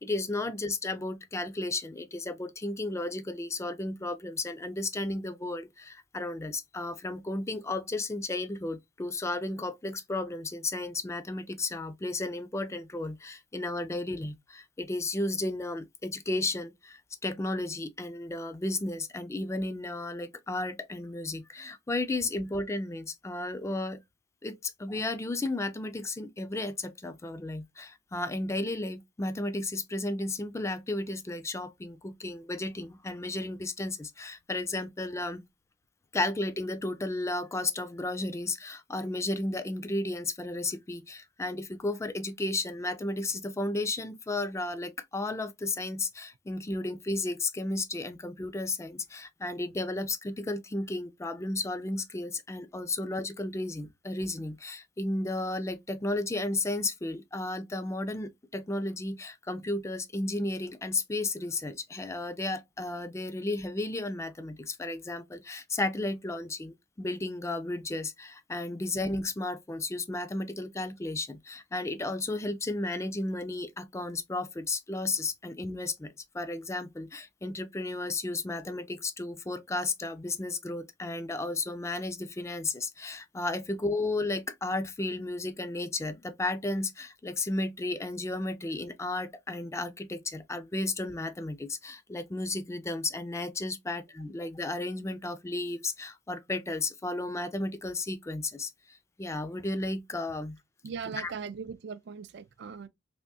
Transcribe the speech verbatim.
It is not just about calculation, it is about thinking logically, solving problems, and understanding the world around us. Uh, from counting objects in childhood to solving complex problems in science, mathematics uh, plays an important role in our daily life. It is used in um, education, technology, and uh, business, and even in uh, like art and music. Why it is important means uh, uh, it's we are using mathematics in every aspect of our life. Uh, in daily life, mathematics is present in simple activities like shopping, cooking, budgeting, and measuring distances. For example, um, calculating the total uh, cost of groceries or measuring the ingredients for a recipe. And if you go for education, mathematics is the foundation for uh, like all of the science, including physics, chemistry, and computer science. And it develops critical thinking, problem solving skills, and also logical reasoning uh, reasoning in the like technology and science field. Uh, the modern technology, computers, engineering, and space research, uh, they are uh, they rely heavily on mathematics. For example, satellite launching, building uh, bridges, and designing smartphones use mathematical calculation. And it also helps in managing money, accounts, profits, losses, and investments. For example, entrepreneurs use mathematics to forecast uh, business growth and also manage the finances. Uh, if you go like art field, music, and nature, the patterns like symmetry and geometry in art and architecture are based on mathematics, like music rhythms and nature's pattern, like the arrangement of leaves or petals, follow mathematical sequences. Yeah, would you like? Uh, Yeah, like I agree with your points. Like, uh,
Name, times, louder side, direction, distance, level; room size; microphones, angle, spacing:
voice 1, 0.0-24.0 24.4-35.4 36.1-98.7 99.2-100.6 101.2-101.3, left 2 dB, 15° left, 0.4 m, -33 dB
voice 2, 100.8-102.9, right 6 dB, 65° right, 0.4 m, -39 dB
3.5 x 2.9 x 2.6 m
head